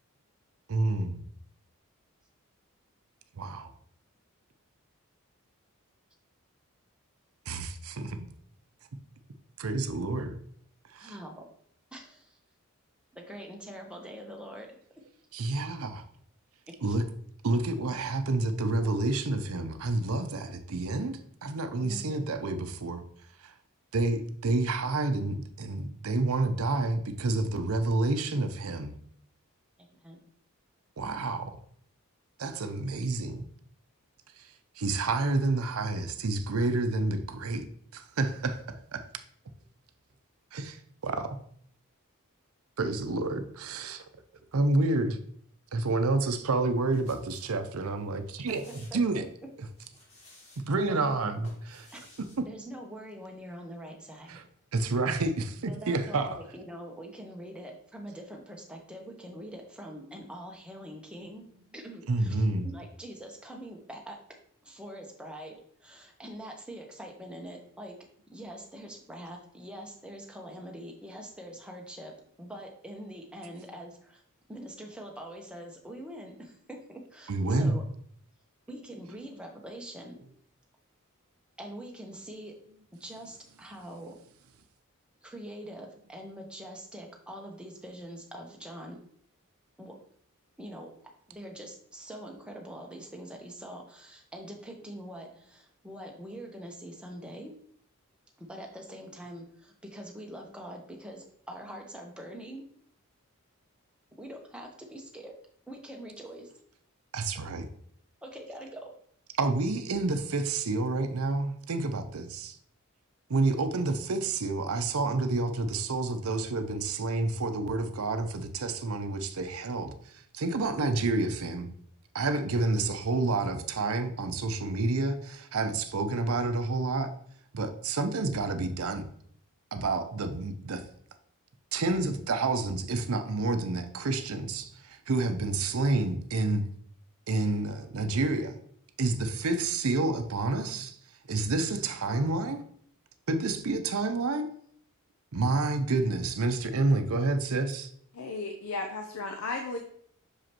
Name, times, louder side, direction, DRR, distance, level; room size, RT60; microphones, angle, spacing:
voice 1, 0.7-1.2 3.3-3.7 7.5-8.3 9.6-10.4 10.9-11.1 15.3-16.0 16.8-17.0 17.4-23.0 23.4-23.5 23.9-29.0 31.0-31.5 32.4-33.4 34.8-37.7 37.9-38.6 38.9-39.0 40.5-41.4 42.8-44.0 44.5-45.2 45.7-48.6 48.9-49.3 50.7-51.9 54.3-54.4 54.7-56.4 62.1-62.7 77.3-77.8 107.1-107.7 109.4-112.6 113.3-119.9 120.3-121.7 122.1-127.1 127.5-129.1 129.7-130.8 131.7-136.7 137.3-138.5 139.0-141.0 141.3-142.6 143.3-144.5 145.3-147.9, right 3 dB, 75° right, 9 dB, 0.6 m, -29 dB
voice 2, 11.0-11.4 11.9-12.4 13.1-14.7 16.9-17.0 21.8-22.3 29.8-30.2 48.9-49.2 50.8-51.3 51.9-52.0 52.5-54.4 55.7-61.4 61.7-64.2 64.6-65.6 65.8-68.0 68.3-72.1 72.4-74.2 74.5-77.8 78.7-80.2 81.6-82.5 83.0-84.1 85.2-89.0 89.8-90.0 90.6-90.9 91.3-97.5 98.4-102.6 104.1-105.4 105.7-106.5 108.2-108.9, equal, 5° right, 0 dB, 0.9 m, -44 dB
sound 1, 46.7-47.6 47.8-49.1 49.6-50.6 51.2-52.4, left 1 dB, 55° left, 2.7 m, -55 dB
voice 3, 148.1-149.8, left 3 dB, 70° left, 4 dB, 0.6 m, -34 dB
6.4 x 5.0 x 3.0 m, 0.63 s
head